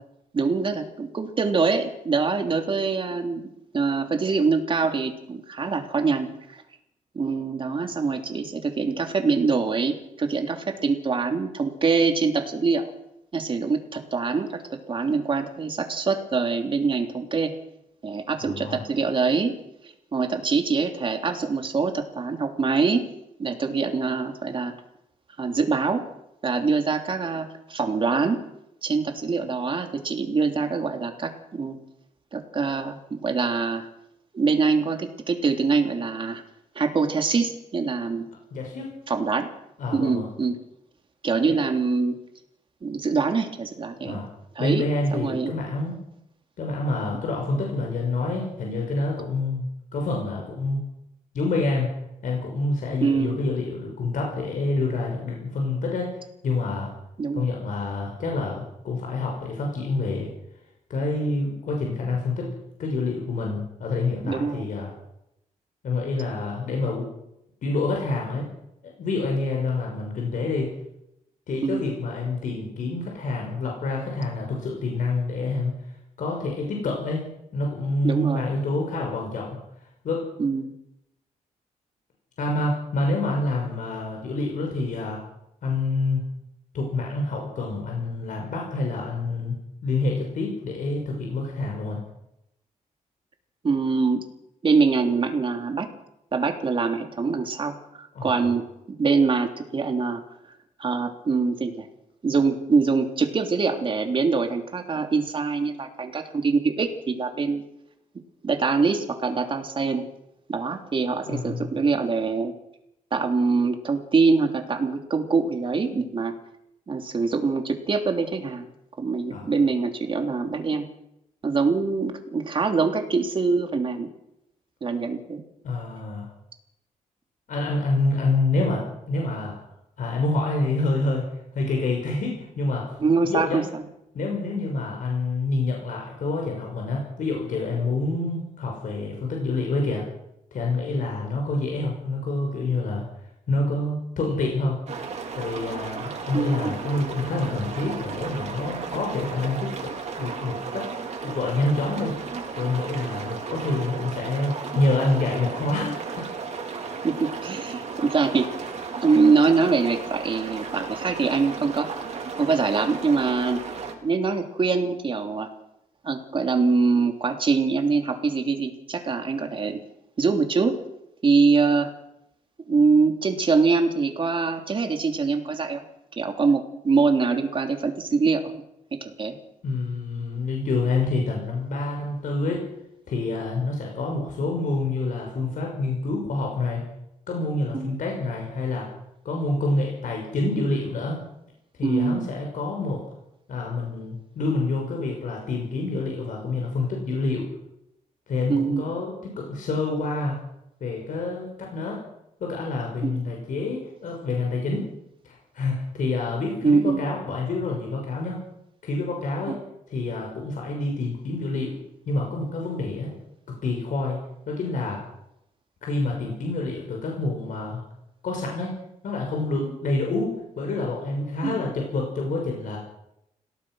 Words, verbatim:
Đúng, rất là cũng cũng tương đối ấy. Đó, đối với, a, ờ, phân tích dữ liệu nâng cao thì cũng khá là khó nhằn. Ừm, đó, xong rồi chị sẽ thực hiện các phép biến đổi, thực hiện các phép tính toán, thống kê trên tập dữ liệu, nha, sử dụng cái thuật toán, các thuật toán liên quan tới xác suất rồi bên ngành thống kê để áp dụng cho tập dữ liệu đấy. Rồi thậm chí chị có thể áp dụng một số thuật toán học máy để thực hiện, ờ, gọi là, ờ, dự báo và đưa ra các, a, phỏng đoán trên tập dữ liệu đó. Thì chị đưa ra các, gọi là, các, ừm, các, a, gọi là, bên Anh có cái cái từ tiếng Anh gọi là hypothesis, nghĩa là Giả thuyết. phỏng đoán. Ờ, Ừm, ừm, ờ. ừm, kiểu như là, ừm, dự đoán này, kiểu dự đoán thế. Ờ, bên bên Đấy, Anh xong thì rồi cái mảng cái mảng mà cái đoạn phân tích mà như anh nói ấy, hình như cái đó cũng có phần là cũng giống bên em, em cũng sẽ dựa vô cái Ừm. dữ liệu được cung cấp để đưa ra nhận định phân tích ấy. Nhưng mà công Đúng. nhận là chắc là cũng phải học để phát triển về cái quá trình khả năng phân tích cái dữ liệu của mình. Ở thời điểm hiện tại Đúng rồi. thì, à, em nghĩ là để mà chuyển đổi khách hàng ấy, ví dụ anh như em đang làm ngành kinh tế đi, thì cái việc Ừm. mà em tìm kiếm khách hàng, lọc ra khách hàng nào thực sự tiềm năng để em có thể tiếp cận ấy, nó Đúng cũng rồi. mang yếu tố khá là quan trọng. V Ừm. À, mà mà nếu mà anh làm, à, dữ liệu đó thì, à, anh thuộc mảng hậu cần, anh làm back hay là anh liên hệ trực tiếp để thực hiện với khách hàng luôn anh? Ừm, bên mình ngành mạnh là back, là back là làm hệ thống đằng sau. Còn Ồ. bên mà thực hiện, ờ, ờ, ừm, gì nhỉ, dùng dùng trực tiếp dữ liệu để biến đổi thành các, a, insight như là thành các thông tin hữu ích thì là bên data analyst hoặc là data science. Đó, thì họ sẽ sử Ừm. dụng dữ liệu để tạo, ừm, thông tin hoặc là tạo một cái công cụ gì đấy để mà, à, sử dụng trực tiếp với bên khách hàng. Còn mình Ờ. bên mình là chủ yếu là backend, nó giống khá giống các kỹ sư phần mềm, gần gần như thế. Ờ. Anh anh anh anh nếu mà nếu mà, à, em muốn hỏi thì hơi hơi hơi kỳ kỳ tí, nhưng mà Ừm, không ví dụ sao, không nhá, sao. nếu nếu như mà anh nhìn nhận lại cái quá trình học mình á, ví dụ giờ em muốn học về phân tích dữ liệu ấy kìa, thì anh nghĩ là nó có dễ hông? Nó có, kiểu như là, nó có thuận tiện hông? Tại vì, à, anh nghĩ là cái nó cũng khá là cần thiết để mà nó có thể analytics được một cách, gọi là, nhanh chóng đi, thì anh nghĩ là có khi em cũng sẽ nhờ anh dạy một khóa. Thực ra thì, ừm, nói nói về việc dạy bảo người khác thì anh không có không có giỏi lắm, nhưng mà nếu nói về khuyên, kiểu, ờ, ờ, gọi là, ừm, quá trình em nên học cái gì, cái gì thì chắc là anh có thể giúp một chút. Thì, ờ, ừm, trên trường em thì có trước hết thì trên trường em có dạy không? Kiểu, có một môn nào liên quan đến phân tích dữ liệu không? Hay kiểu thế? Ừm, như trường em thì tầm năm ba, năm tư ấy, thì, à, nó sẽ có một số môn như là phương pháp nghiên cứu khoa học này, có môn như là Ừm. Fintech này, hay là có môn công nghệ tài chính dữ liệu nữa. Thì hắn Ừm. sẽ có một à, mình đưa mình vô cái việc là tìm kiếm dữ liệu và cũng như là phân tích dữ liệu. Thì em cũng Ừm. có tiếp cận sơ qua về cái cách nó, với cả là về Ừm. ngành tài chế ơ, về ngành tài chính. Thì, à, viết khi viết Ừm, báo ừm. cáo, bọn em viết rất là nhiều báo cáo nhá. Khi viết báo cáo ấy, thì, à, cũng phải đi tìm kiếm dữ liệu, nhưng mà có một cái vấn đề á, cực kỳ khoai, đó chính là khi mà tìm kiếm dữ liệu từ các nguồn mà có sẵn ấy, nó lại không được đầy đủ, bởi đó là bọn em khá Ừm. là chật vật trong quá trình là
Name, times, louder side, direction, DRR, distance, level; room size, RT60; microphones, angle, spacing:
voice 1, 0.3-6.6 7.1-12.9 13.3-17.5 18.0-19.5 19.8-23.1 23.4-24.7 25.4-26.0 26.4-28.4 28.8-31.8 32.3-33.9 34.3-36.4 36.7-38.3 39.1-39.5 39.9-40.6 41.2-42.2 42.8-44.2 44.6-44.8 45.1-45.5 53.0-53.4 57.2-57.5 64.2-64.7 71.6-71.8 78.0-78.5 80.4-80.7 93.6-94.2 94.6-95.9 96.3-100.2 100.8-101.9 102.2-107.6 108.4-110.0 110.5-112.5 113.1-116.3 116.9-118.6 119.0-120.9 121.4-124.1 124.8-125.4 133.0-133.8 146.3-146.7 157.0-158.5 159.0-161.9 162.4-163.6 164.0-165.5 166.0-169.8 170.2-170.8 171.2-171.9 172.7-175.8 176.2-178.5 179.0-179.4 187.7-188.0 191.8-192.3 198.5-198.9 203.0-203.2 206.6-207.1 209.5-209.6 219.6-219.7 221.4-221.6, right 4 dB, 40° right, 5 dB, 3.3 m, -24 dB
voice 2, 18.4-18.8 38.5-38.9 39.8-40.2 44.0-44.3 44.6-46.0 46.6-50.8 51.3-52.0 52.2-56.1 56.4-56.9 57.3-60.3 60.9-62.5 62.8-64.9 65.8-67.1 67.6-68.5 68.8-70.7 71.5-75.7 76.2-77.2 77.5-79.6 80.0-80.2 82.4-85.2 85.6-86.2 86.7-89.6 89.8-92.0 98.1-98.6 111.2-111.7 119.3-119.5 125.6-126.3 127.5-129.6 130.0-131.3 131.5-132.8 133.2-133.6 134.1-140.0 140.5-143.0 143.5-144.8 145.3-150.8 151.2-152.1 152.5-156.3 179.6-182.6 183.1-186.8 187.3-188.9 189.2-191.2 191.8-193.0 193.5-197.5 198.3-200.4 200.8-202.0 202.4-204.8 205.2-208.4 208.8-209.6 209.9-211.7 212.1-213.1 213.6-215.0 215.8-217.8 218.2-218.7 219.0-222.8, left 3 dB, 70° left, 0 dB, 6.2 m, -27 dB
sound 1, 144.9-163.9, right 5 dB, 55° right, 4.4 m, -34 dB
27.5 x 18.0 x 6.4 m, 0.82 s
wide cardioid pair, 130°, 14 cm